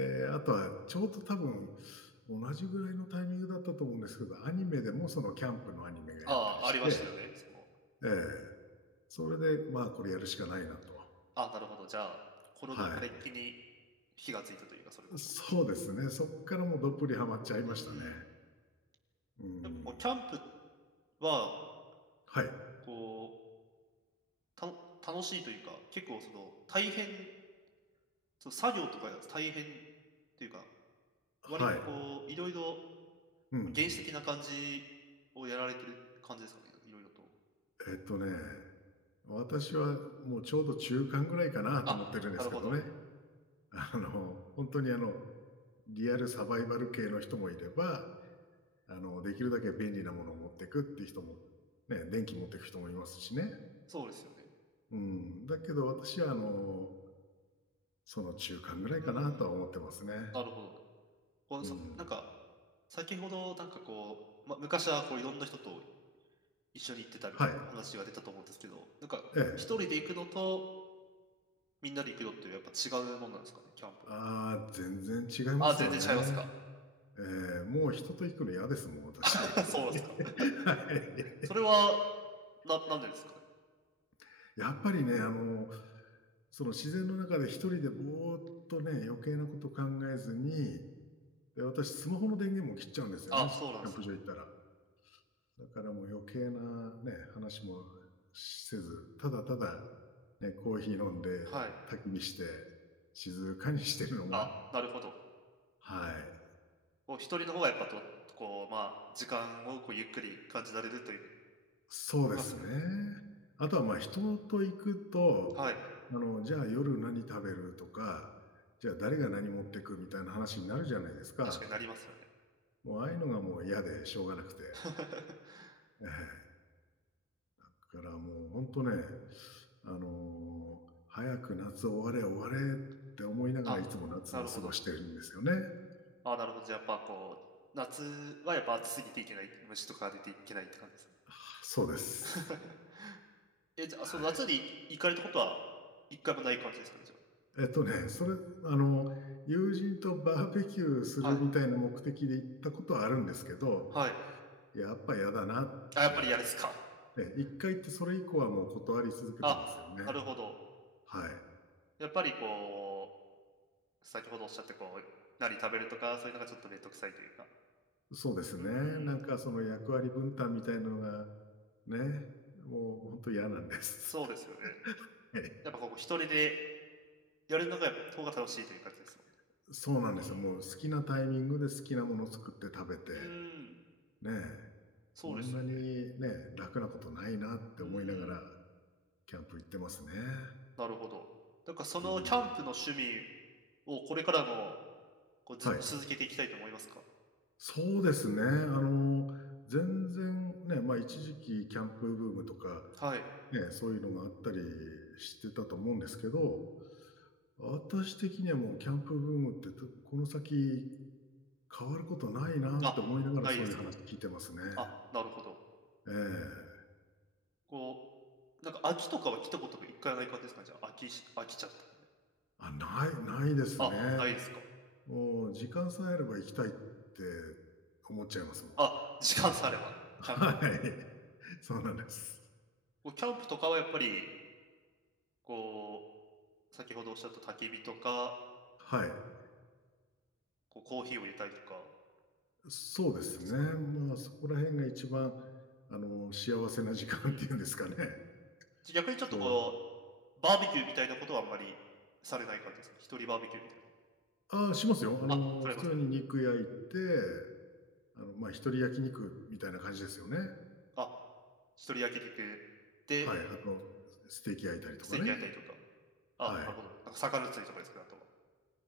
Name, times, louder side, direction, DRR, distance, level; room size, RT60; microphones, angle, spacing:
voice 1, 0.0-6.4 6.6-7.0 8.0-8.5 9.1-11.1 12.7-13.1 15.1-18.2 19.4-20.0 22.3-22.5 31.4-31.8 33.5-33.8 37.8-38.6 39.2-42.9 43.7-45.2 45.9-48.0 48.9-51.3 51.9-53.6 54.9-56.9 58.1-60.4 61.6-62.0 67.3-67.6 69.3-69.6 74.1-76.4 77.2-79.5 79.9-80.0 80.4-81.3 84.2-85.9 86.5-88.4 88.7-90.8 91.6-93.5 93.8-94.5 95.6-97.9 98.3-99.8 100.4-101.5 101.9-102.7 103.1-104.5 105.8-106.3 111.9-113.2 113.6-115.5 116.1-118.3 118.8-121.7 122.8-124.8 126.0-126.4 127.9-130.8 131.1-132.8 133.2-135.7 141.3-142.4 144.0-144.4 147.5-153.9 154.7-155.7 156.1-156.3 157.2-159.3 159.9-160.2 161.1-161.4 168.1-171.2 171.9-172.2 172.5-174.1 174.8-175.1 175.3-175.5 179.7-183.4 184.2-184.7 185.2-188.5 189.3-190.5 192.0-192.3 195.6-195.8 197.6-202.8 203.5-206.6 207.6-210.8 211.7-214.9 216.1-216.8 222.6-224.2 225.1-226.7 227.2-227.5 228.0-228.8 230.2-230.9 231.4-232.3 238.8-239.2 242.6-245.3 245.9-248.2 249.3-249.5 254.5-257.5 258.2-260.5 263.2-263.9 264.3-265.4 266.4-266.7, left 2 dB, 75° left, 8 dB, 1.6 m, -36 dB
voice 2, 6.3-7.3 7.5-7.6 11.4-12.2 12.6-13.5 14.2-15.0 17.7-18.1 20.0-20.4 21.2-21.5 22.9-23.3 24.6-24.7 25.0-27.3 28.5-29.8 30.4-30.6 31.5-32.8 33.7-34.8 35.4-35.9 36.2-36.6 36.8-37.1 41.9-42.0 42.4-42.7 53.9-54.2 58.9-59.4 60.3-60.7 61.5-62.2 62.9-64.2 64.5-65.8 66.7-67.4 67.7-68.8 69.1-69.2 69.7-70.6 71.8-73.4 73.8-73.9 75.6-76.5 79.2-79.9 80.4-80.5 81.5-82.0 82.6-83.2 93.3-93.8 101.5-101.7 104.3-104.5 104.7-105.1 107.1-108.0 108.4-111.2 112.3-112.4 115.6-115.7 121.4-121.9 124.7-125.8 133.6-133.8 134.3-134.7 136.2-137.4 137.7-140.7 142.2-143.2 143.8-144.6 144.9-145.5 146.2-147.1 151.2-151.4 153.9-154.1 156.0-156.8 159.4-159.6 160.1-160.5 162.0-163.1 164.0-165.0 165.4-167.1 168.6-169.1 174.1-174.7 175.7-176.5 177.5-178.8 180.2-180.3 183.1-183.8 185.2-185.5 187.8-188.3 190.8-191.2 191.7-193.2 193.9-194.7 195.5-196.9 203.0-203.2 212.8-212.9 213.4-213.6 214.8-214.9 215.1-215.6 217.7-218.0 218.6-221.7 223.8-223.9 224.2-224.4 228.8-229.9 230.2-230.4 233.2-234.3 235.5-236.0 236.7-238.3 240.9-241.8 247.1-247.4 248.8-249.7 250.4-251.7 252.2-252.7 253.1-253.6 255.6-255.8 261.0-261.1 261.8-262.6 263.1-263.3 265.1-265.5 266.4-268.2, right 2 dB, 20° right, 4 dB, 1.9 m, -37 dB
29.5 x 21.0 x 5.6 m, 1.5 s
head